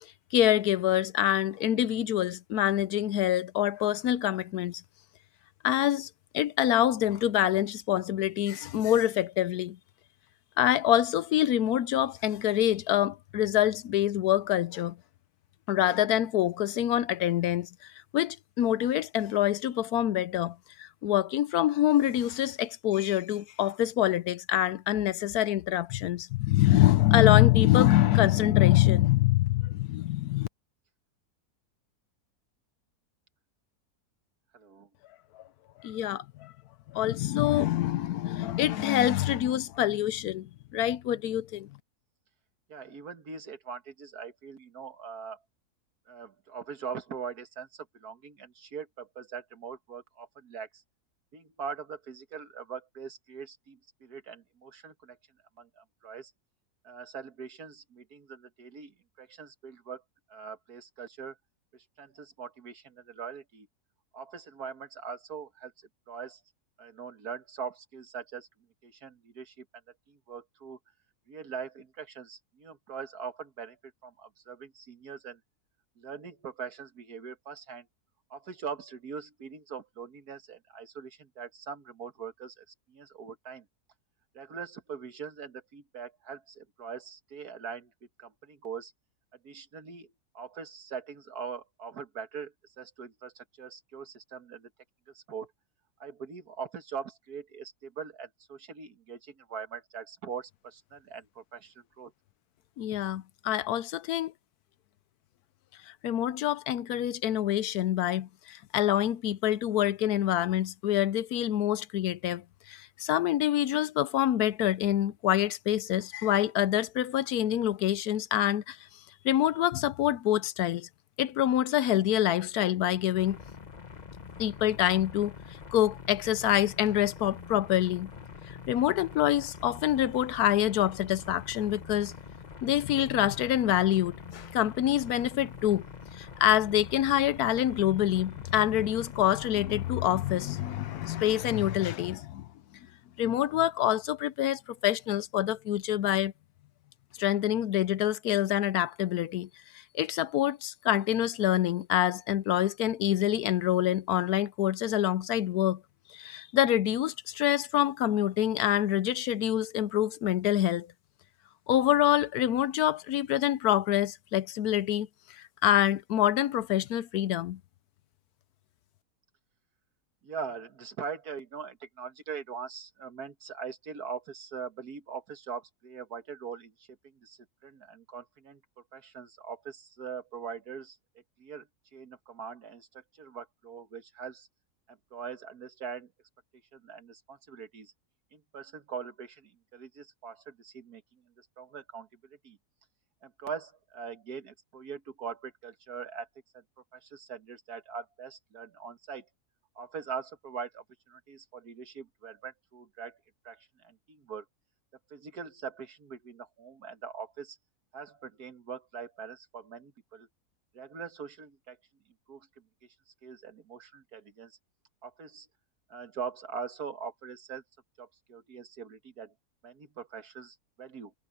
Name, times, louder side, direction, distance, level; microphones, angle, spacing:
voice 1, 0.3-4.8 5.6-6.1 6.3-9.8 10.6-15.0 15.7-30.5 35.3-35.4 35.8-36.5 36.9-41.7 102.8-104.3 105.9-118.8 119.2-120.9 121.2-123.4 124.4-125.3 125.7-128.1 128.5-132.1 132.6-135.8 136.1-142.5 143.2-146.3 147.2-149.5 149.9-155.8 156.1-160.9 161.7-165.1 165.4-167.6, left 12 dB, 75° left, 1.1 m, -26 dB
voice 2, 34.5-34.9 42.7-45.4 46.1-50.8 51.3-55.2 55.6-56.3 56.8-60.0 60.3-61.4 61.7-63.7 64.1-65.7 66.1-66.4 66.8-68.5 68.8-69.7 70.1-70.8 71.3-73.8 74.0-75.4 76.0-77.9 78.3-83.7 84.3-87.9 88.2-88.9 89.4-94.7 95.1-95.5 96.0-102.1 170.2-178.6 178.9-181.0 181.4-181.7 181.9-184.5 184.9-186.1 186.7-187.9 188.3-191.0 191.4-192.1 192.4-192.6 193.2-196.3 196.5-196.6 196.9-199.3 199.8-203.2 203.4-204.4 205.1-207.6 207.9-210.3 210.7-211.8 212.3-212.5 213.2-214.6 215.0-215.5 215.9-217.6 218.0-219.3 219.6-221.1, right 6 dB, 70° right, 2.0 m, -42 dB
sound 1, 123.1-141.8, left 6 dB, 30° left, 0.9 m, -45 dB
omnidirectional pair, 1.7 m